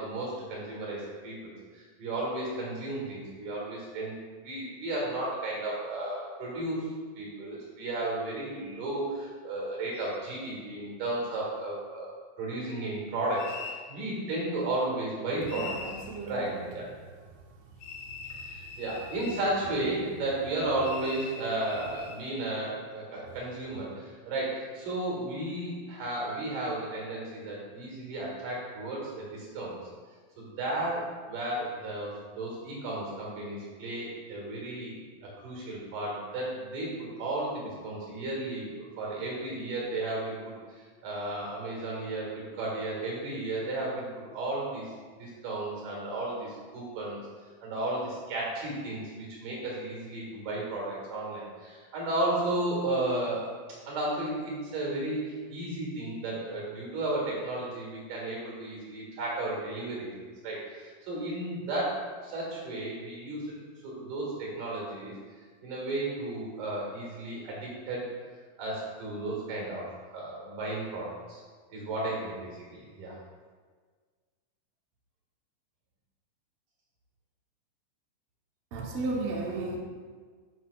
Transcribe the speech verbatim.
most consumeristic peoples. We always consume things, we always tend, we we are not a kind of uh, produce peoples. We have a very low uh, rate of gdp in terms of uh, uh, producing any products. We tend to always buy products, Absolutely right? right. Yeah. Yeah, in such way that we are always uh, being a, a co- consumer, right? So we have we have the tendency that easily attract towards the discounts. So there where the those e-commerce companies play a very a crucial part, that they put all the discounts yearly. For every year they have to put uh, amazon year, flipkart year, every year they have to put all these discounts and all these coupons and all these catchy things which make us easily to buy products online. And also uh, and also it, it's a very easy thing that uh, due to our technology we can able to easily track our delivery things, right? So in that such way we use it, so those technologies in a way to uh, easily addicted us to those kind of uh, buying products, is what I think basically. Yeah. Absolutely, I mean,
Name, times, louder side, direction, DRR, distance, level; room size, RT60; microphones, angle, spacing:
voice 1, 0.0-6.9 7.2-12.1 12.4-15.7 16.3-16.9 18.3-29.8 30.4-34.9 35.2-40.5 41.0-44.1 44.3-47.2 47.6-53.5 53.9-63.5 63.8-65.1 65.6-68.1 68.6-69.9 70.1-71.4 71.7-73.1, right 2 dB, 65° right, -3 dB, 3.3 m, -34 dB
sound 1, 13.4-13.8 15.5-16.1 17.8-19.5 20.8-22.2, left 5 dB, 75° left, 2.3 m, -42 dB
voice 2, 15.5-16.6 78.7-79.8, right 2 dB, 85° right, -2 dB, 1.3 m, -34 dB
9.9 x 6.1 x 2.4 m, 1.5 s
omnidirectional pair, 4.3 m